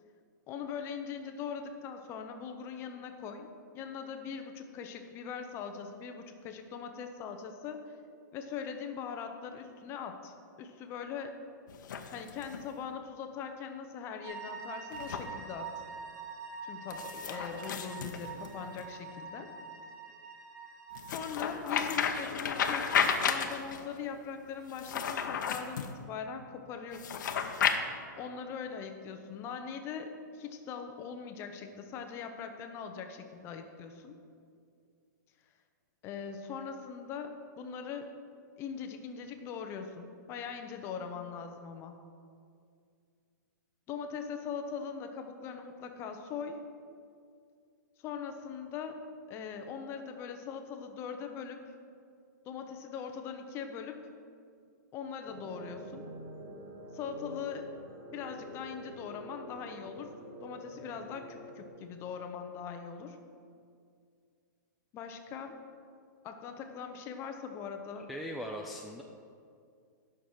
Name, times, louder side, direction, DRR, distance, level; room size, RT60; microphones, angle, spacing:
voice 1, 0.5-3.5 3.7-7.8 8.3-11.3 12.1-15.7 16.6-19.5 21.1-27.3 28.2-34.2 36.0-38.1 38.6-42.0 43.9-46.6 48.0-49.0 49.3-51.6 52.5-54.0 54.9-56.1 56.9-57.7 58.1-60.1 60.4-63.2 64.9-65.6 66.2-68.1, left 6 dB, 25° left, 6 dB, 0.7 m, -41 dB
sound 1, 11.7-12.7 14.9-15.3 16.9-18.8 21.0-23.8 24.7-25.9 26.9-27.8, left 7 dB, 70° left, 0.9 m, -33 dB
sound 2, 14.2-21.4, right 5 dB, 50° right, 2.3 m, -45 dB
sound 3, 55.3-61.7, right 1 dB, 35° right, 1.9 m, -47 dB
voice 2, 68.1-69.0, equal, ahead, -1 dB, 0.4 m, -39 dB
10.0 x 6.0 x 6.5 m, 2.3 s
hypercardioid pair, 155°, 10 cm